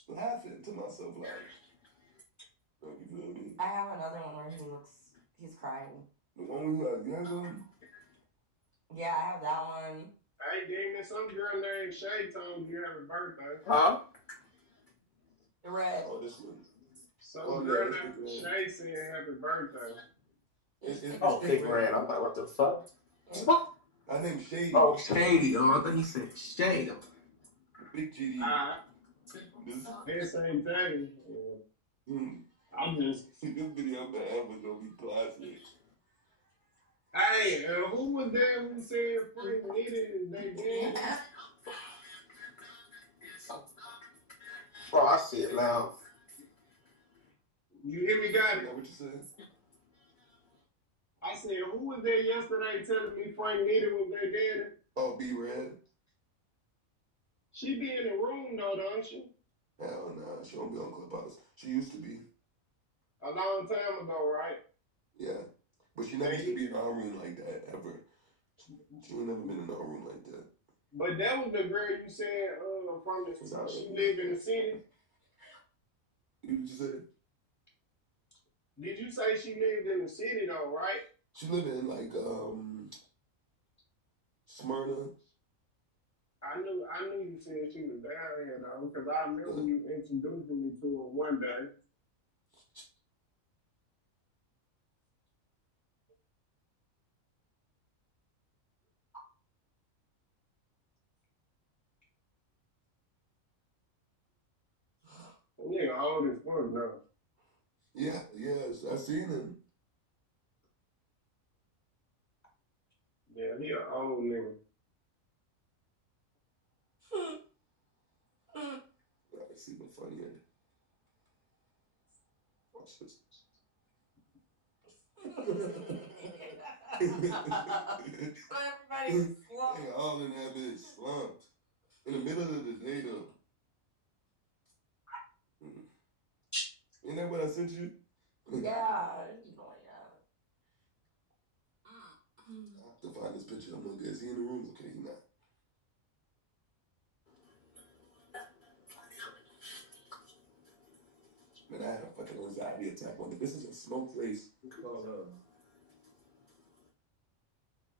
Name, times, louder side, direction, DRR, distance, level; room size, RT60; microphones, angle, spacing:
voice 1, 0.1-1.5 2.8-5.0 5.4-6.0 6.4-7.6 8.9-10.1 15.6-16.6 17.4-18.5 20.8-21.8 23.3-23.5 24.1-24.8 25.1-25.9 27.9-28.6 29.6-29.9 32.1-32.4 33.4-35.6 40.5-41.2 48.6-49.2 55.0-55.8 59.8-62.3 65.2-65.5 66.0-68.0 69.0-70.5 73.4-74.4 75.4-75.6 76.4-77.0 81.3-83.0 84.5-85.1 89.4-89.7 92.7-92.8 105.0-105.3 107.9-109.5 117.0-117.4 118.5-118.8 119.3-120.4 122.7-123.1 124.8-131.3 132.1-133.3 135.6-135.9 137.0-137.9 138.5-140.2 141.8-145.2 151.7-154.4 154.8-155.4, right 3 dB, 60° right, -3 dB, 0.5 m, -37 dB
voice 2, 1.2-1.5 13.7-14.0 21.2-22.8 23.4-23.6 24.7-27.0 29.3-30.0 39.4-39.6 41.7-44.1 44.4-45.9 148.3-148.4 149.0-149.3 149.6-149.8, left 2 dB, 70° left, 0 dB, 0.4 m, -29 dB
voice 3, 10.4-13.6 17.2-18.0 18.3-20.0 28.4-28.7 30.1-31.6 32.7-33.2 37.1-41.0 47.8-48.7 51.2-54.7 57.5-59.3 63.2-64.6 66.2-66.6 68.7-69.0 69.4-69.5 70.9-73.4 73.7-74.8 78.8-81.0 86.4-91.7 105.6-107.0 113.3-114.5 135.1-135.2 136.5-136.6, equal, 15° left, -3 dB, 0.6 m, -33 dB
3.0 x 2.3 x 2.3 m, 0.35 s
omnidirectional pair, 1.4 m